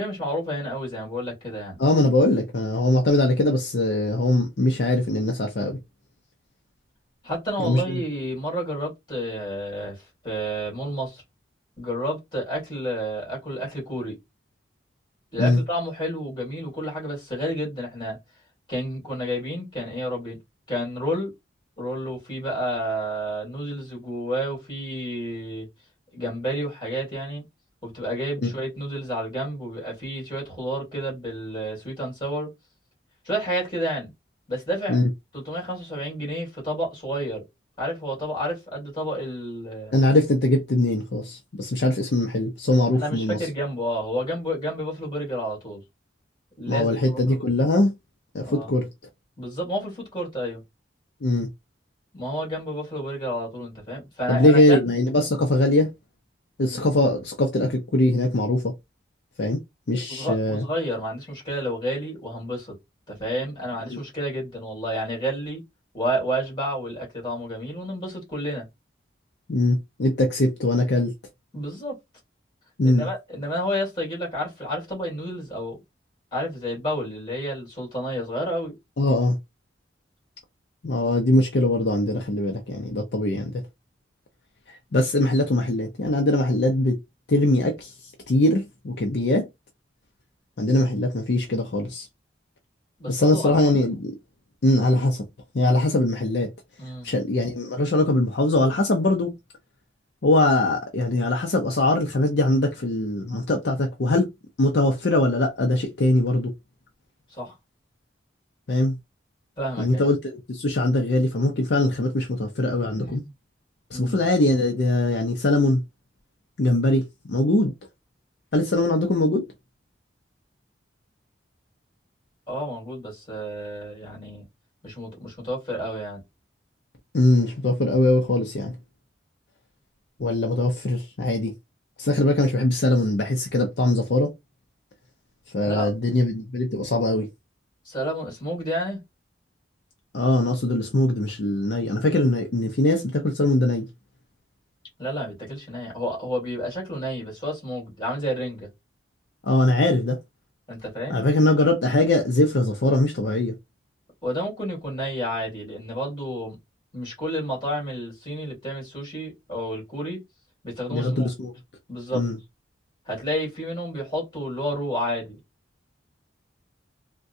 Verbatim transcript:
هي مش معروفة هنا قوي زي ما بقول لك كده يعني. اه، ما انا بقول لك هو معتمد على كده، بس آه، هو مش عارف ان الناس عارفاه قوي. حتى انا هو والله مش. مرة جربت آه، في مول مصر، جربت اكل اكل اكل كوري. الاكل امم. طعمه حلو وجميل وكل حاجة، بس غالي جدا. احنا كان كنا جايبين كان ايه يا ربي، كان رول رول وفيه بقى نودلز جواه، وفيه جمبري وحاجات يعني. وبتبقى جايب شوية نودلز على الجنب، وبيبقى فيه شوية خضار كده بالسويت اند ساور، شوية حاجات كده يعني. بس دافع امم. تلتمية وخمسة وسبعين جنيه في طبق صغير. عارف هو طبق، عارف قد طبق ال انا عرفت انت جبت منين خلاص، بس مش عارف اسم المحل، بس هو معروف انا في مش فاكر مصر. جنبه. اه هو جنبه جنب بافلو برجر على طول. ما هو لازم الحتة تروح دي له. كلها فود اه كورت. بالظبط، ما هو في الفود كورت ايوه. امم. ما هو جنب بافلو برجر على طول، انت فاهم. طب فانا ليه انا غالي مع اكلت. ان بس الثقافة غالية؟ الثقافة ثقافة الأكل الكوري هناك معروفة. فاهم مش. وصغ- وصغير، ما عنديش مشكله لو غالي وهنبسط، انت فاهم. انا ما عنديش مشكله جدا والله يعني، غالي و- واشبع والاكل طعمه جميل وننبسط كلنا. مم. انت كسبت وانا اكلت. بالظبط. مم. انما انما هو يا اسطى يجيب لك، عارف عارف طبق النودلز، او عارف زي الباول اللي هي السلطانيه صغيره قوي. اه، اه. اه، دي مشكلة برضه عندنا، خلي بالك يعني ده الطبيعي عندنا. بس محلات ومحلات يعني، عندنا محلات بترمي أكل كتير وكميات. عندنا محلات مفيش كده خالص. بس بس أنا برضو على الصراحة يعني. حسب. مم. على حسب يعني على حسب المحلات. مش يعني ملوش علاقة بالمحافظة، وعلى حسب برضه. هو يعني على حسب أسعار الخامات دي عندك في المنطقة بتاعتك، وهل متوفرة ولا لأ، ده شيء تاني برضه. صح. فاهم. يعني فاهمك انت ايه. قلت السوشي عندك غالي، فممكن فعلا الخامات مش متوفرة قوي عندكم. بس المفروض عادي يعني، ده يعني سلمون، جمبري موجود. هل السلمون عندكم موجود؟ اه موجود، بس آه، يعني مش مت... مش متوفر قوي يعني. امم مش متوفر قوي قوي خالص يعني. ولا متوفر عادي. بس خلي بالك انا مش بحب السلمون، بحس كده بطعم زفارة. لا، فالدنيا بالنسبة لي بتبقى صعبة قوي. سلام سموكد يعني. اه، انا اقصد السموكد مش الني. انا فاكر ان ان في ناس بتاكل سلمون ده ني. لا لا، ما بيتاكلش ني. هو هو بيبقى شكله ني، بس هو سموكد عامل زي الرنجة. اه، انا عارف ده. انت انا فاهم. فاكر ان انا جربت حاجة زفرة زفارة مش طبيعية. وده ممكن يكون ني عادي، لان برضو مش كل المطاعم الصيني اللي بتعمل سوشي او الكوري بيستخدموا بيحطوا سموك. السموكد. بالظبط. امم. هتلاقي في منهم بيحطوا اللي هو رو عادي.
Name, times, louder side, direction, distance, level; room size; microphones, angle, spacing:
voice 1, 0.0-1.8 7.2-11.2 11.8-14.2 15.3-18.2 18.7-20.4 20.7-21.3 21.8-25.7 26.1-27.4 27.8-32.5 33.2-34.1 34.5-35.0 35.3-37.4 37.8-40.0 42.9-45.8 46.6-47.5 48.4-48.7 49.4-50.6 52.1-54.8 56.6-56.8 60.1-62.8 63.1-65.6 65.9-68.7 71.5-72.0 72.8-75.8 76.3-78.8 93.0-93.6 96.8-97.1 107.3-107.5 109.6-110.1 112.8-113.3 113.9-114.2 122.5-124.4 124.8-126.2 135.6-135.9 137.9-139.0 145.0-148.7 150.7-151.2 154.2-156.6 156.9-160.2 160.6-161.3 161.9-162.2 163.1-165.4, equal, 25° left, 2.1 m, -30 dB
voice 2, 1.8-5.8 7.6-7.8 15.4-15.6 28.4-28.5 34.9-35.1 39.9-43.4 46.7-47.9 48.3-48.9 51.2-51.5 54.3-55.9 56.6-58.7 59.4-59.6 59.9-60.6 63.9-64.0 69.5-71.1 72.8-73.1 79.0-79.4 80.8-83.5 84.9-87.0 87.3-87.9 88.3-89.5 90.6-92.1 93.1-94.1 94.6-95.3 95.5-96.5 97.0-99.3 100.2-104.3 104.6-106.5 108.7-109.0 109.8-113.2 113.9-115.8 116.6-117.7 118.5-119.5 127.1-128.7 130.2-131.5 132.0-134.3 135.5-137.3 140.1-143.9 149.4-150.2 151.1-153.6 160.9-161.5 162.1-162.4, left 1 dB, 60° left, 0.6 m, -21 dB
3.5 x 2.2 x 2.6 m
head